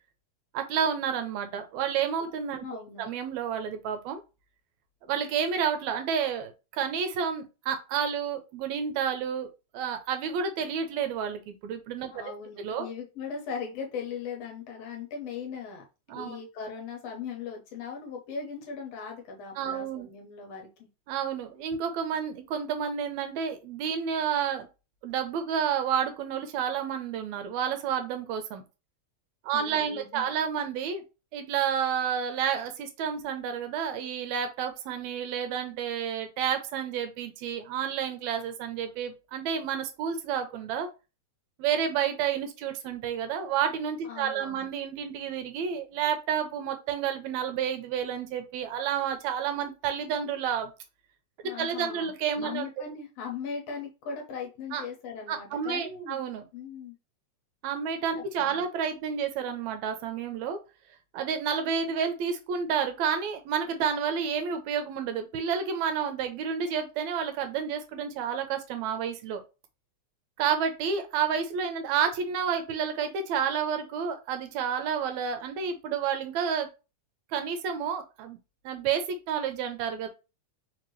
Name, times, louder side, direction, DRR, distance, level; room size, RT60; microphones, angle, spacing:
voice 1, 0.5-2.7 3.0-4.2 5.1-9.5 9.7-12.1 12.6-12.9 16.1-16.4 19.6-20.1 21.1-24.7 25.0-28.6 29.4-31.0 31.3-40.9 41.6-50.7 51.6-52.7 54.7-54.8 55.3-56.4 57.6-60.6 61.1-69.4 70.4-76.7 77.3-78.4 78.7-80.1, right 7 dB, 80° right, 7 dB, 1.9 m, -30 dB
voice 2, 2.6-3.1 12.1-15.8 16.2-20.7 29.5-30.3 44.0-44.7 51.4-52.1 52.4-56.2 56.5-57.0 58.2-58.7, left 6 dB, 65° left, 1 dB, 1.9 m, -39 dB
4.5 x 2.8 x 3.1 m, 0.29 s
omnidirectional pair, 3.4 m